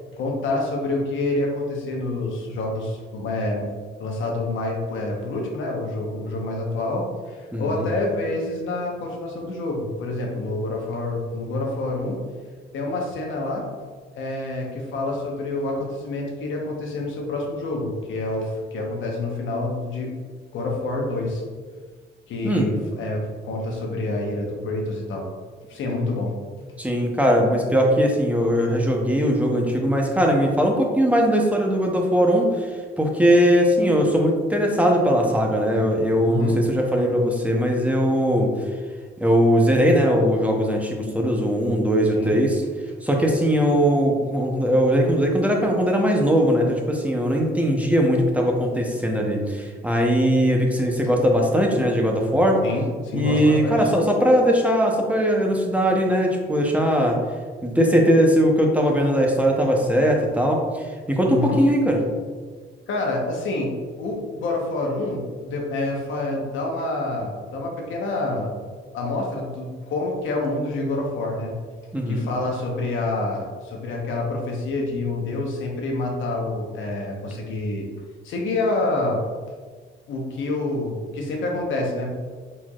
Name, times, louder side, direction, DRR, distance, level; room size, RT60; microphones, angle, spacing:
voice 1, 0.2-3.7 4.0-12.2 12.7-13.7 14.2-20.1 20.5-21.4 22.3-25.3 25.7-26.3 36.3-36.6 42.1-42.3 52.6-53.9 61.3-61.6 62.9-68.5 68.9-71.5 72.1-77.9 78.2-79.2 80.1-82.1, left 2 dB, 75° left, 0 dB, 1.0 m, -27 dB
voice 2, 7.5-7.8 22.4-22.7 26.8-32.7 33.0-38.5 39.2-42.6 43.0-52.6 53.1-57.2 57.6-62.0 71.9-72.2, equal, 5° right, 0 dB, 0.7 m, -20 dB
4.5 x 4.1 x 2.4 m, 1.6 s
cardioid pair, 90°, 20 cm